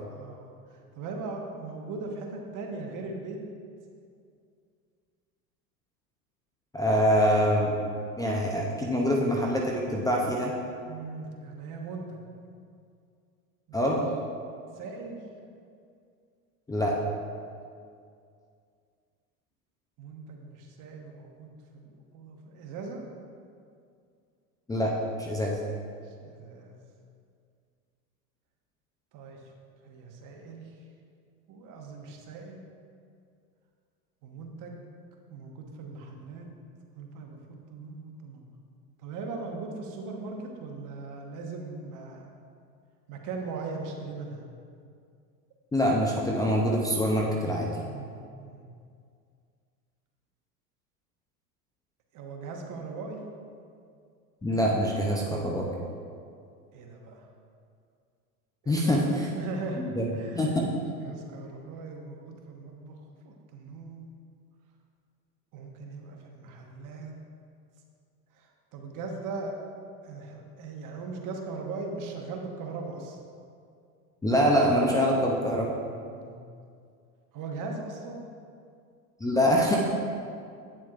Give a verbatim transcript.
طب هي م- موجودة في حتة تانية غير البيت؟ آه يعني اكيد موجوده في المحلات اللي بتتباع فيها. مم. يعني هي منتج. اه. ماشي. سائل. لا. منتج مش سائل وموجود في الأوضة، في إزازة. لا مش ازاز. مش إزاز. طيب. هي سائل، قصدي مش سائل، ومنتج، وموجود في المحلات، وينفع يبقى في أوضة النوم وأوضة المطبخ. طب هيبقى موجود في السوبر ماركت ولا لازم آه، مكان معين اشتري منها؟ لا مش هتبقى موجوده في السوبر ماركت العادي. مم. هو جهاز كهربائي؟ لا مش جهاز كهربائي. ايه ده بقى؟ ده مش جهاز كهربائي وموجود في المطبخ وفي أوضة النوم، وممكن يبقى في المحلات. طب الجهاز ده إح- يعني هو مش جهاز كهربائي، مش شغال بالكهرباء أصلا؟ لا لا ملوش علاقه بالكهرباء. مم. هو جهاز أصلا؟ لا.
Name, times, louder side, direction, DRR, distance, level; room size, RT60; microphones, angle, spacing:
voice 1, 0.1-3.4 10.9-12.3 13.7-14.0 14.7-15.2 20.0-21.5 21.7-23.0 26.0-26.8 29.1-29.4 29.8-30.7 31.5-32.6 34.2-34.8 35.3-36.5 37.0-38.4 39.0-42.3 43.1-44.4 47.7-48.7 52.1-53.2 56.7-57.3 58.6-59.9 60.1-63.0 63.2-64.0 65.5-67.1 68.3-69.6 70.0-73.2 76.1-76.4 77.3-78.2, right 3 dB, 45° right, 2 dB, 1.1 m, -39 dB
voice 2, 6.7-7.7 8.2-10.5 13.7-14.0 16.7-17.0 24.7-24.9 25.2-25.6 45.7-47.7 54.4-55.7 58.7-59.3 59.8-60.1 60.3-60.6 74.2-75.7 79.2-79.8, equal, 10° left, -2 dB, 0.5 m, -24 dB
8.8 x 7.1 x 2.5 m, 2.3 s
hypercardioid pair, 95°, 45 cm